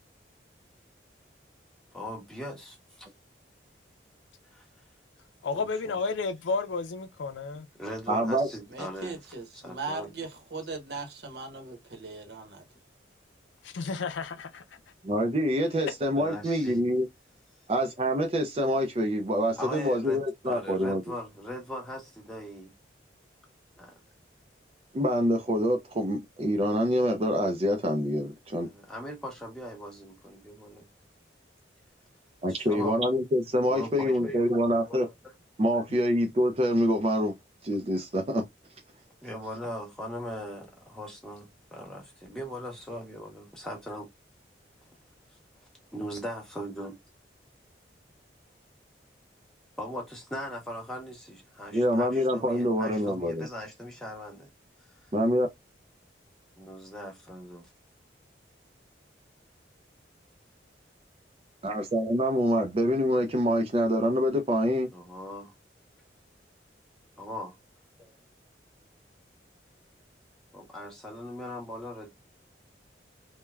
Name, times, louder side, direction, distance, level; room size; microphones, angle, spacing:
voice 1, 1.9-3.1 4.5-4.7 5.5-6.0 7.8-9.2 9.5-10.1 16.2-16.8 19.6-22.7 23.8-24.0 28.6-30.9 32.5-33.0 33.7-35.1 39.2-44.1 45.9-46.9 49.8-54.5 56.6-57.7 64.9-65.5 67.2-67.6 68.0-68.1 70.5-72.1, equal, 5° left, 0.9 m, -40 dB
voice 2, 5.4-7.7 13.6-14.6, left 4 dB, 85° left, 0.4 m, -32 dB
voice 3, 8.1-8.5 15.0-17.1 17.7-21.0 24.9-28.7 32.4-35.1 35.6-37.3 37.6-38.5 51.7-53.5 55.1-55.5 61.6-64.9, equal, 30° right, 0.4 m, -26 dB
voice 4, 8.7-12.6, right 3 dB, 60° right, 0.9 m, -38 dB
3.2 x 2.1 x 2.2 m
head